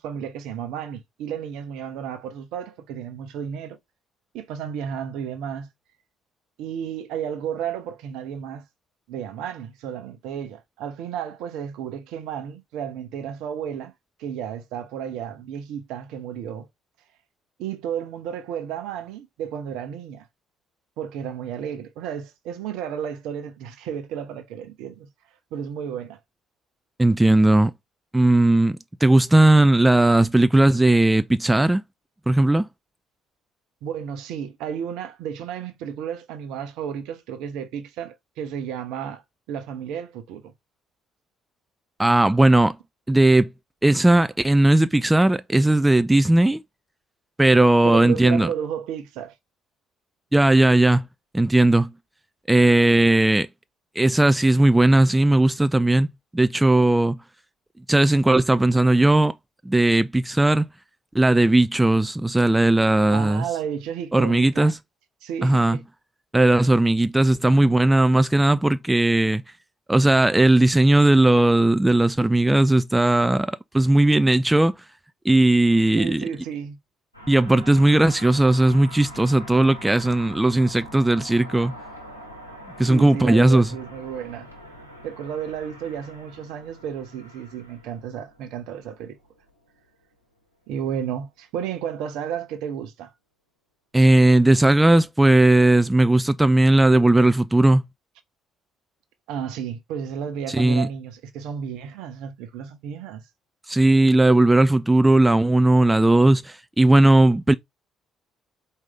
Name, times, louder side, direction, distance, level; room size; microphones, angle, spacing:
voice 1, 0.0-3.8 4.3-5.7 6.6-8.6 9.1-13.9 14.2-16.7 17.6-20.3 21.0-25.1 25.5-26.2 33.8-39.2 39.5-40.4 47.8-49.3 63.1-64.7 65.2-65.8 75.9-76.8 82.9-84.5 85.0-89.2 90.7-93.1 99.3-103.2, right 8 dB, 60° right, 0.8 m, -32 dB
voice 2, 27.0-27.7 28.1-31.8 32.3-32.7 42.0-42.8 43.1-43.5 43.8-46.6 47.4-48.5 50.3-51.0 51.3-51.9 52.5-53.5 54.0-56.1 56.3-57.2 57.9-59.3 59.7-60.7 61.1-63.4 64.1-64.7 65.4-65.8 66.3-69.4 69.9-74.7 75.2-76.2 77.3-81.7 82.8-83.7 93.9-97.8 100.5-100.9 103.7-107.5, right 2 dB, 10° right, 0.3 m, -17 dB
sound 1, 77.1-89.8, equal, 90° left, 0.8 m, -43 dB
4.7 x 2.7 x 3.5 m
figure-of-eight pair, 45°, 0 cm